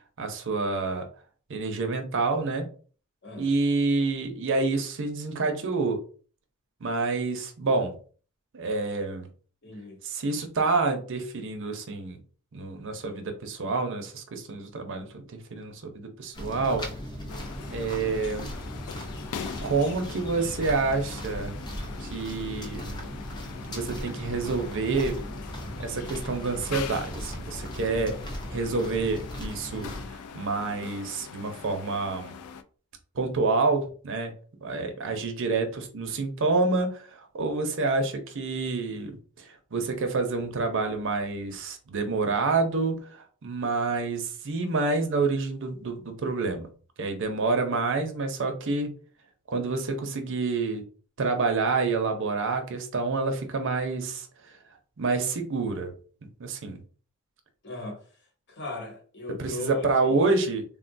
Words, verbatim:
a sua energia mental, né? E, e aí isso se desencadeou. Mas, bom, é, Entendi. se isso está interferindo assim no- na sua vida pessoal, né, essas questões do trabalho estão interferindo na sua vida pessoal, como que você acha que você tem que resolver essa questão da ansiedade? Se você quer resolver isso mais de uma forma pontual, né? é, Agir direto no sintoma, ou você acha que você quer fazer um trabalho mais demorado, mas ir mais na origem do, do, do problema? Que aí demora mais, mas só que quando você conseguir trabalhar e elaborar a questão, ela fica mais, mais segura. Assim, Aham. Cara, você eu, precisa eu para aqui. hoje.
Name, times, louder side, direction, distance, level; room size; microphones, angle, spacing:
voice 1, 0.2-1.1 1.5-2.6 3.4-6.0 6.8-7.9 8.5-9.3 10.0-12.2 12.5-16.9 17.7-18.5 19.6-21.5 22.0-23.0 23.7-25.2 25.8-32.4 33.1-34.3 34.6-39.1 39.4-46.7 47.0-48.9 49.5-50.8 51.2-54.6 55.0-55.9 56.4-56.8 59.3-60.6, right 3 dB, 60° right, 0.6 m, -28 dB
voice 2, 3.2-3.6 9.6-10.0 57.6-58.0 58.5-60.1, left 2 dB, 55° left, 0.8 m, -38 dB
sound 1, 16.3-30.0, equal, 20° left, 0.6 m, -38 dB
sound 2, 17.3-32.6, left 7 dB, 85° left, 0.3 m, -43 dB
3.5 x 2.2 x 2.5 m
head